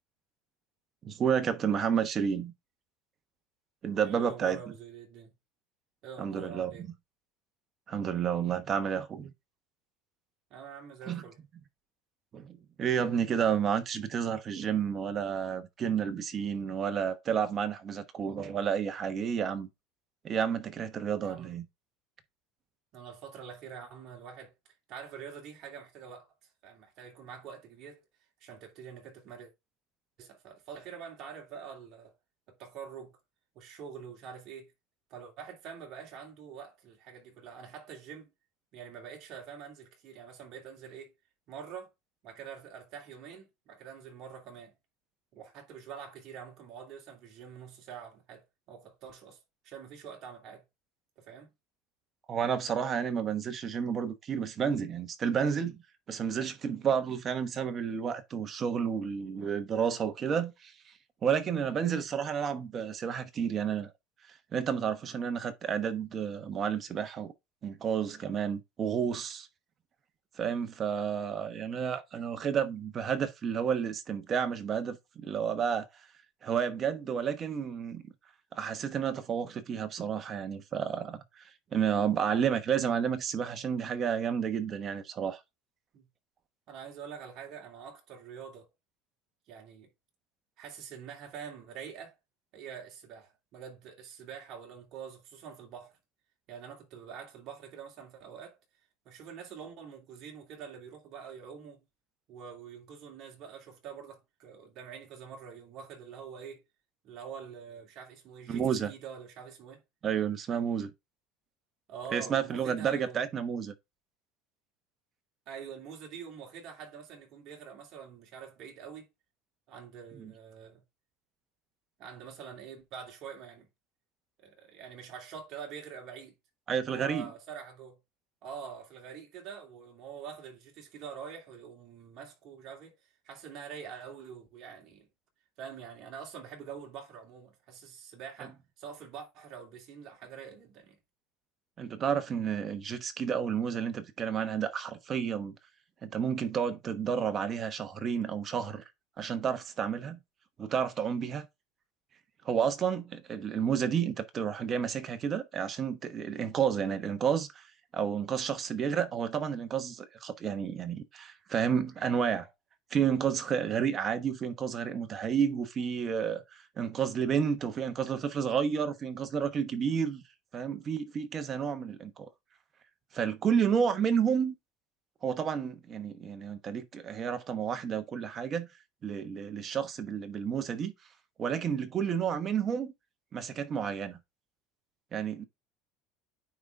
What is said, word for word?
اخويا كابتن محمد شيرين، الدبابة بتاعتنا. عامل ايه الدنيا؟ ايه الحمد الاخبار لله عامل ايه؟ والله. الحمد لله والله، انت عامل ايه يا اخويا؟ انا يا عم زي الفل. ايه يا ابني كده، ما عدتش بتظهر في الجيم ولا بتجيلنا البسين ولا بتلعب معانا حجوزات كورة ولا اي حاجة؟ ايه يا عم؟ ايه يا عم، انت كرهت الرياضة يا ولا عم ايه؟ انا الفترة الأخيرة يا عم الواحد، انت عارف الرياضة دي حاجة محتاجة وقت، فاهم؟ محتاج يكون معاك وقت كبير عشان تبتدي انك انت تمارسها. فالفترة الأخيرة بقى انت عارف بقى ال- التخرج والشغل ومش عارف ايه. فالواحد فاهم ما بقاش عنده وقت للحاجة دي كلها. انا حتى الجيم يعني ما بقتش فاهم انزل كتير، يعني مثلا بقيت انزل ايه مرة، بعد كده أرت- ارتاح يومين، بعد كده انزل مرة كمان. وحتى مش بلعب كتير، يعني ممكن بقعد لي مثلا في الجيم نص ساعة ولا حاجة أو كترش أصلا عشان مفيش وقت أعمل حاجة. أنت فاهم؟ هو انا بصراحة يعني ما بنزلش الجيم برضو كتير، بس بنزل يعني ستيل بنزل. بس ما بنزلش كتير برضه فعلا بسبب الوقت والشغل والدراسة وكده. ولكن انا بنزل الصراحة العب سباحة كتير يعني. اللي انت ما تعرفوش ان انا خدت اعداد معلم سباحة وانقاذ كمان وغوص. فاهم؟ ف يعني انا انا واخدها بهدف اللي هو الاستمتاع، مش بهدف اللي هو بقى هواية بجد. ولكن حسيت ان انا تفوقت فيها بصراحة يعني. ف انا ابقى اعلمك، لازم اعلمك السباحة عشان دي حاجة جامدة جدا يعني بصراحة. أنا عايز أقول لك على حاجة، أنا أكتر رياضة يعني حاسس إنها فاهم رايقة هي السباحة. بجد السباحة والإنقاذ خصوصا في البحر. يعني أنا كنت ببقى قاعد في البحر كده مثلا في أوقات بشوف الناس اللي هم المنقذين وكده اللي بيروحوا بقى يعوموا و- وينقذوا الناس بقى. شفتها برضك قدام عيني كذا مرة، يوم واخد اللي هو إيه، اللي هو اللي مش عارف اسمه إيه، الجيت الموزة. سكي ده ولا مش عارف اسمه إيه. ايوه اسمها موزة. هي اه اسمها في ويقوم اللغة واخدها الدارجة يقوم. بتاعتنا موزة. ايوه الموزه دي يقوم واخدها حد مثلا يكون بيغرق مثلا مش عارف بعيد قوي عند ال- عند مثلا ايه بعد شويه ما يعني، يعني مش على الشط، لا بيغرق بعيد. ايوه في الغريق. وهو سرح جوه. اه في الغريق كده، وهو واخد الجيت سكي ده رايح ويقوم ماسكه مش عارف ايه. حاسس انها رايقه قوي ويعني فاهم. يعني انا اصلا بحب جو البحر عموما، فحاسس السباحه سواء في البحر او البسين لا حاجه رايقه جدا يعني. انت تعرف ان الجيت سكي ده او الموزه اللي انت بتتكلم عنها ده حرفيا انت ممكن تقعد تتدرب عليها شهرين او شهر عشان تعرف تستعملها وتعرف تعوم بيها. هو اصلا الموزه دي انت بتروح جاي ماسكها كده عشان ت... الانقاذ، يعني الانقاذ او انقاذ شخص بيغرق. هو طبعا الانقاذ خط يعني يعني فاهم انواع. في انقاذ خ- غريق عادي، وفي انقاذ غريق متهيج، وفي آه، انقاذ لبنت، وفي انقاذ لطفل صغير، وفي انقاذ لراجل كبير. فاهم؟ في في كذا نوع من الانقاذ. فالكل نوع منهم هو طبعا يعني يعني انت ليك هي رابطه مع واحده وكل حاجه ل- ل- للشخص بال- بالموسى دي. ولكن لكل نوع منهم مسكات معينه يعني.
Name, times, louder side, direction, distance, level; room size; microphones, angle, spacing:
voice 1, 1.0-2.5 3.8-4.6 6.2-6.7 7.9-9.3 11.1-11.2 12.3-19.7 20.2-21.6 52.3-55.8 56.1-60.7 61.2-63.9 64.5-67.3 67.6-69.5 70.4-75.9 76.4-78.0 78.5-85.4 108.5-108.9 110.0-110.9 112.1-113.7 120.2-120.3 126.7-127.3 138.4-138.5 141.8-145.5 146.0-148.8 149.2-150.2 150.6-151.5 152.4-157.7 157.9-162.5 162.9-170.2 170.5-172.3 173.1-174.5 175.2-178.7 179.0-180.9 181.4-182.9 183.3-184.2 185.1-185.4, right 7 dB, 30° right, 1.1 m, -31 dB
voice 2, 4.0-5.3 6.0-6.8 10.5-11.4 21.2-21.6 22.9-24.5 24.9-26.3 26.6-28.0 28.4-29.5 30.2-32.1 32.5-33.2 33.5-34.7 35.1-38.3 38.7-41.1 41.5-41.9 42.2-44.7 45.3-50.6 51.2-51.5 85.9-86.1 86.7-88.7 89.5-89.9 90.6-92.2 92.5-96.0 96.5-98.6 99.0-101.8 102.3-106.6 107.0-109.8 111.9-113.3 115.5-119.1 119.7-120.8 122.0-123.7 124.4-126.3 126.8-128.0 128.4-133.0 133.2-135.1 135.6-141.0, right 7 dB, 45° right, 2.6 m, -45 dB
9.3 x 4.0 x 3.4 m
cardioid pair, 155°, 0 cm